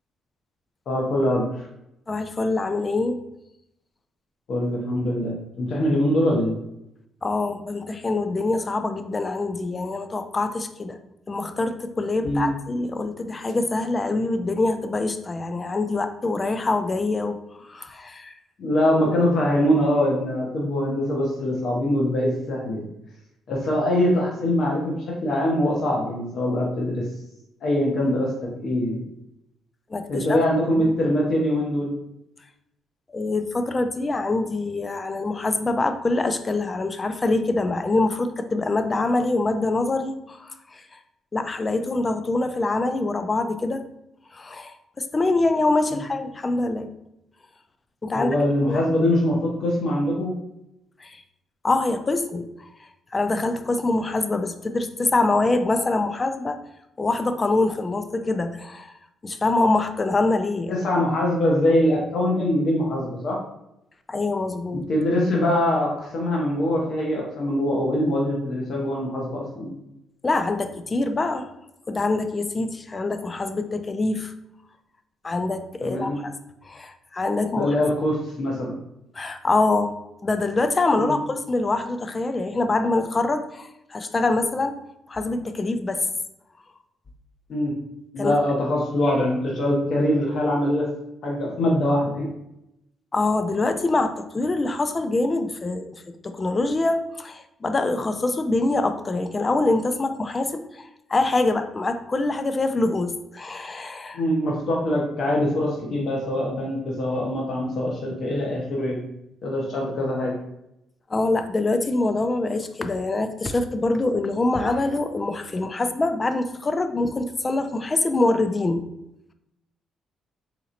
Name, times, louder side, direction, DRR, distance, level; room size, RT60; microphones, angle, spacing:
voice 1, 0.9-1.7 4.5-6.6 12.2-12.5 18.6-22.9 23.5-27.1 27.6-29.0 30.1-31.9 45.9-46.0 48.1-50.3 60.7-63.4 64.7-69.7 75.8-76.2 77.5-78.7 81.0-81.1 87.5-87.7 88.1-90.9 91.2-92.3 104.1-109.0 109.4-110.3, left 1 dB, 65° left, -2 dB, 0.8 m, -23 dB
voice 2, 2.1-3.2 7.2-11.0 11.3-18.4 29.9-30.4 30.8-30.9 33.1-41.0 41.3-43.8 44.3-46.9 48.0-48.3 48.7-48.8 51.0-51.2 51.6-52.5 53.1-56.6 57.0-58.9 59.2-60.8 64.1-64.9 70.2-71.5 71.9-74.3 75.2-76.3 76.6-77.8 79.1-79.9 80.2-84.8 85.1-86.1 88.2-88.3 93.1-104.2 111.1-118.8, left 2 dB, 30° left, 9 dB, 0.4 m, -24 dB
4.0 x 2.9 x 2.5 m, 0.84 s
cardioid pair, 90°, 0 cm